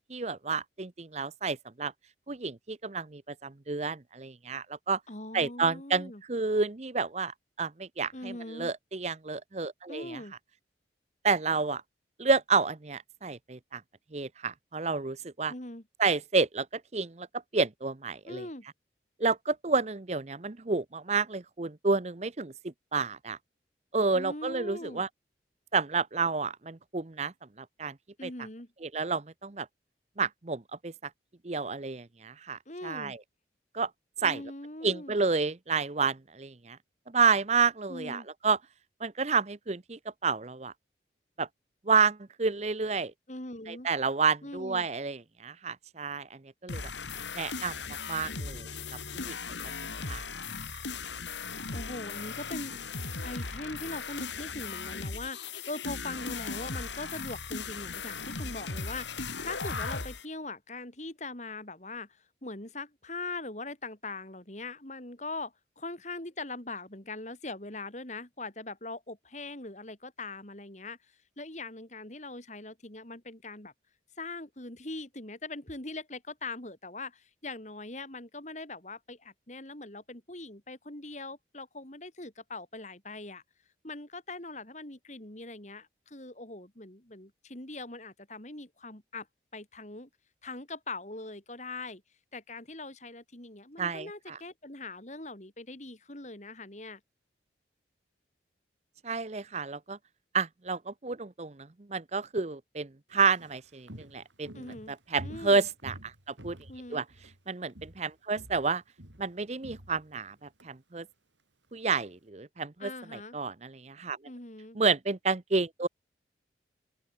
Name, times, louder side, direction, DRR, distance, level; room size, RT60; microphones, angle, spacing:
voice 1, 0.1-1.9 2.3-5.0 5.3-10.2 11.2-11.8 12.2-13.8 14.1-15.5 16.0-17.3 17.5-18.4 19.2-23.4 23.9-25.1 25.7-27.3 27.8-27.9 28.2-28.3 28.8-29.7 30.2-30.9 31.4-33.2 33.7-33.9 34.2-34.4 34.8-36.8 37.1-38.6 39.0-40.7 41.4-41.5 41.9-43.1 43.7-46.8 47.3-47.8 48.1-48.7 49.1-49.4 50.1-50.2 93.8-94.4 99.0-100.0 100.3-104.5 104.9-106.1 106.4-106.6 106.9-107.0 107.5-108.8 109.2-111.0 111.7-114.2 114.7-115.9, right 4 dB, 35° right, 0.7 m, -30 dB
voice 2, 5.1-6.2 8.1-8.7 9.9-10.3 15.5-15.8 18.3-18.7 24.1-25.0 28.2-28.7 32.7-33.1 34.2-35.2 37.9-38.3 43.3-43.9 44.4-44.9 51.7-52.8 53.2-71.0 71.4-73.7 74.2-83.4 83.8-89.3 89.5-90.1 90.4-92.0 92.3-97.0 104.5-104.9 105.2-105.7 106.7-107.0 112.8-113.4 114.3-114.8, left 2 dB, 40° left, 3.0 m, -41 dB
sound 1, 46.7-60.2, left 4 dB, 80° left, 2.9 m, -37 dB
Walk footsteps, 103.1-107.4 107.7-108.1 108.4-110.7 111.0-111.1, equal, 85° right, 7.2 m, -48 dB
open air
head